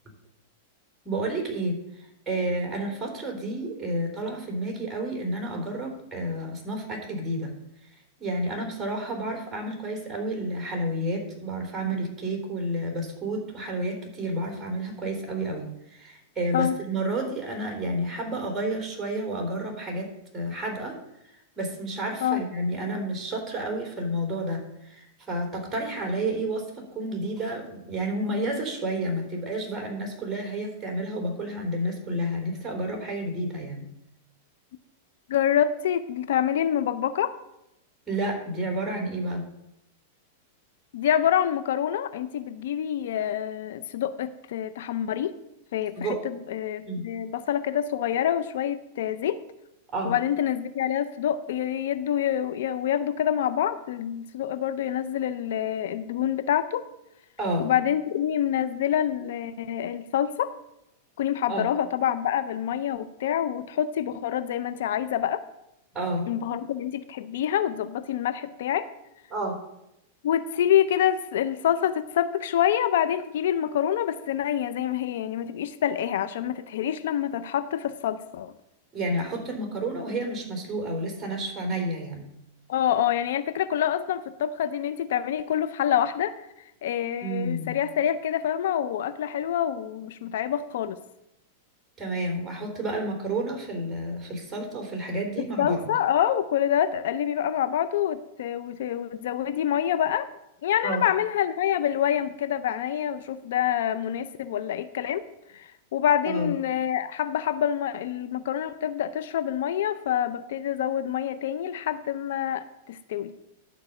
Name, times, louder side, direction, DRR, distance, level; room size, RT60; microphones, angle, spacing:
voice 1, 1.1-7.5 8.2-21.0 21.6-33.9 38.1-39.5 45.9-46.2 46.9-47.1 49.9-50.1 57.4-57.7 61.5-61.7 65.9-66.3 69.3-69.6 78.9-82.3 87.2-87.8 92.0-95.8 100.8-101.0 106.2-106.6, right 1 dB, 15° right, 1 dB, 3.5 m, -30 dB
voice 2, 35.3-37.3 40.9-45.3 45.7-49.4 50.0-56.9 57.6-60.5 61.2-65.4 66.3-68.9 70.2-78.5 82.7-86.3 86.8-91.0 95.4-100.3 100.6-105.2 105.5-113.3, left 10 dB, 70° left, 12 dB, 0.6 m, -26 dB
12.0 x 4.7 x 7.0 m, 0.85 s
hypercardioid pair, 125°, 0 cm